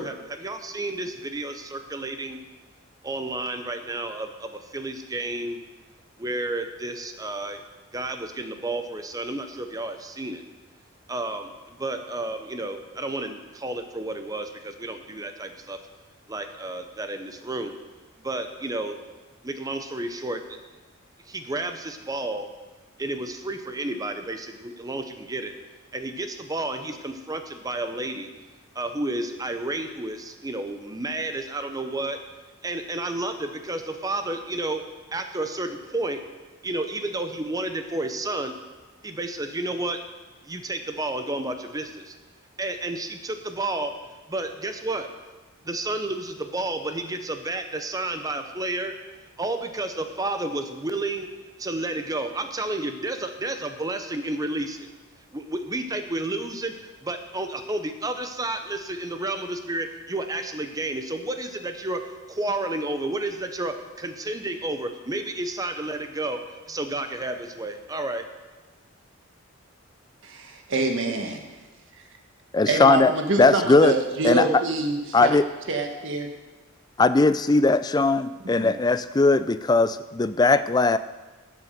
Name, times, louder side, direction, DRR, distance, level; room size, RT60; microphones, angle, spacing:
voice 1, 0.0-2.4 3.0-5.6 6.2-7.6 7.9-10.4 11.1-15.8 16.3-17.7 18.2-19.0 19.4-20.6 21.3-22.5 23.0-25.5 25.9-28.3 28.7-32.2 32.6-34.8 35.1-36.2 36.6-38.6 39.0-40.0 40.4-42.1 42.6-43.9 44.3-45.1 45.6-48.9 49.4-51.3 51.6-54.9 55.3-62.0 62.3-66.4 66.7-68.3, right 2 dB, 15° right, 7 dB, 0.7 m, -31 dB
voice 2, 70.2-71.4 72.7-75.4 75.7-76.3 78.6-78.7, right 2 dB, 60° right, 4 dB, 1.5 m, -26 dB
voice 3, 72.5-73.1 73.4-73.9 74.2-74.5 75.1-75.4 77.0-81.0, left 3 dB, 20° left, 13 dB, 0.3 m, -19 dB
12.0 x 7.3 x 6.7 m, 1.2 s
head